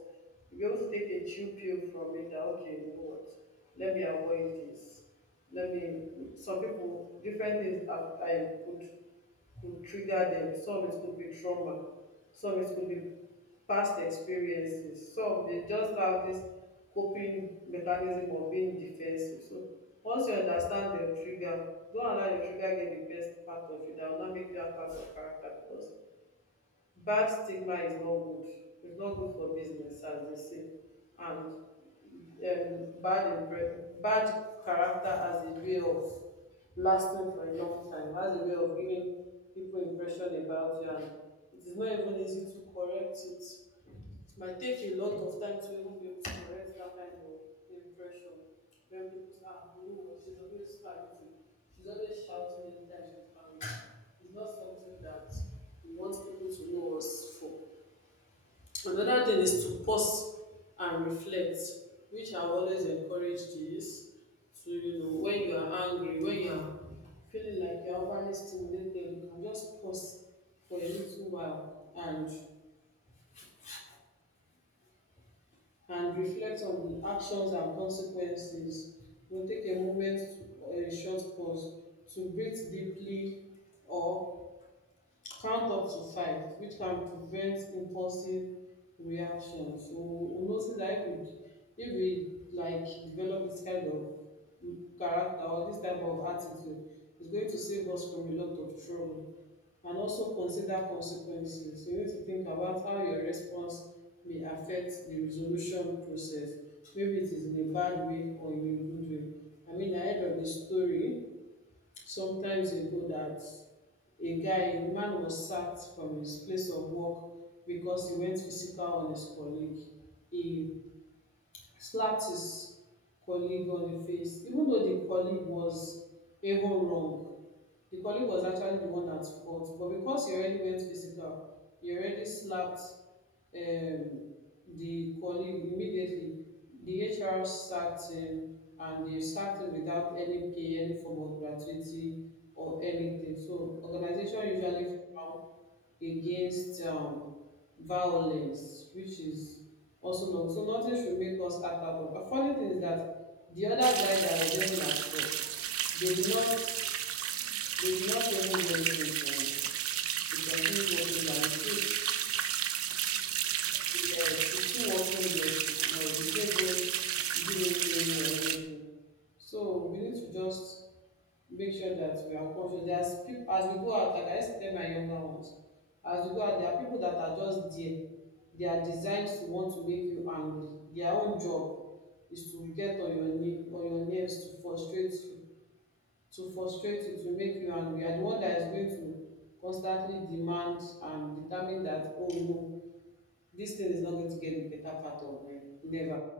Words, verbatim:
You'll be able to take a chill pill from it that, okay, you know what, let me avoid this. Let me, some people, different things have, I could, could trigger them. Some it could be trauma, some it could be past experiences, some they just have this coping mechanism of being defensive. So once you understand the trigger, don't allow your trigger get the best part of you that will not make you act out of character, because bad stigma is not good. It's not good for business, as they say. And um, bad impre- bad character has a way of lasting for a long time, has a way of giving people impression about you, and it is not even easy to correct it. It might take a lot of time to even be able to correct that kind of impression. When people say, ah, you know what, she's always fighting, she's always shouting anytime she's angry. It's not something that we want people to know us for. Another thing is to pause and reflect, which I always encourage this. So, you know, when you are angry, when you are feeling like you're overly stimulated, you can just pause for a little while and and reflect on the actions and consequences. We'll take a moment, to, a short pause, to breathe deeply or count up to five, which can prevent impulsive reactions. So we notice that if we, if we like develop this kind of character or this type of attitude, it's going to save us from a lot of trouble. And also consider consequences. You need to think about how your response may affect the resolution process. Maybe it is in a bad way or in a good way. I mean, I heard of the story sometimes ago that a guy, a man was sacked from his place of work because he went physical on his colleague. He slapped his colleague on the face, even though the colleague was even wrong. The colleague was actually the one at fault, but because he already went physical, he already slapped um, the colleague immediately. The H R sacked him, and they sacked him without any pay, any form of gratuity or anything. So organization usually frown against um, violence, which is also not. So nothing should make us act out of. A funny thing is that the other guy that was even at fault, they did not they did not even do anything for him. Because he was working like this. Yes, he's still working there. But the people didn't pay me or anything. So we need to just make sure that we are conscious. There's people as we go out, like I used to tell my younger ones, as we go out, there are people that are just there. They are designed to want to make you angry. Their own job is to get on your knee on your nerves to frustrate you, to frustrate you, to make you angry. And the one that is going to constantly demand and determine that, oh no, this thing is not going to get the better part of me. Never.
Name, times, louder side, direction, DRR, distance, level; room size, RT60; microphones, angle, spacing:
voice 1, 0.5-3.2 3.8-4.7 5.5-8.8 9.6-11.8 12.4-13.0 13.7-16.4 17.0-19.6 20.0-21.6 21.9-25.8 27.1-28.4 28.8-30.6 31.2-31.5 32.0-36.0 36.8-39.1 39.6-41.1 41.6-42.4 42.7-43.5 43.9-44.0 44.4-46.1 46.4-47.4 47.7-48.4 48.9-49.1 49.4-51.0 51.8-53.0 53.4-53.8 54.2-55.4 55.8-57.5 58.7-60.2 60.8-61.7 62.1-64.0 64.7-66.7 67.3-70.1 70.7-71.6 71.9-72.3 73.4-73.8 75.9-78.8 79.3-80.2 80.6-81.7 82.1-83.3 83.9-84.2 85.4-88.4 89.0-91.2 91.8-92.2 92.5-94.0 94.6-94.7 95.0-96.8 97.2-99.2 99.8-103.8 104.2-106.4 106.9-109.2 109.7-111.1 112.1-113.6 114.2-115.7 116.0-117.1 117.7-119.7 120.3-120.7 121.8-122.7 123.3-125.9 126.4-127.2 127.9-131.4 131.8-132.9 133.5-134.2 134.7-136.3 136.7-138.4 138.8-142.1 142.6-144.9 145.2-145.3 146.0-147.2 147.8-149.5 150.0-153.0 153.5-155.3 155.9-156.9 157.8-159.5 160.3-161.8 164.0-165.5 165.8-166.8 167.3-168.8 169.4-170.7 171.5-175.4 176.0-177.9 178.5-181.6 182.3-185.4 186.3-189.1 189.6-192.6 193.5-196.2, left 1 dB, 35° left, -4 dB, 3.7 m, -34 dB
sound 1, 153.8-168.6, right 10 dB, 90° right, 1.0 m, -32 dB
16.5 x 7.6 x 6.7 m, 1.1 s
head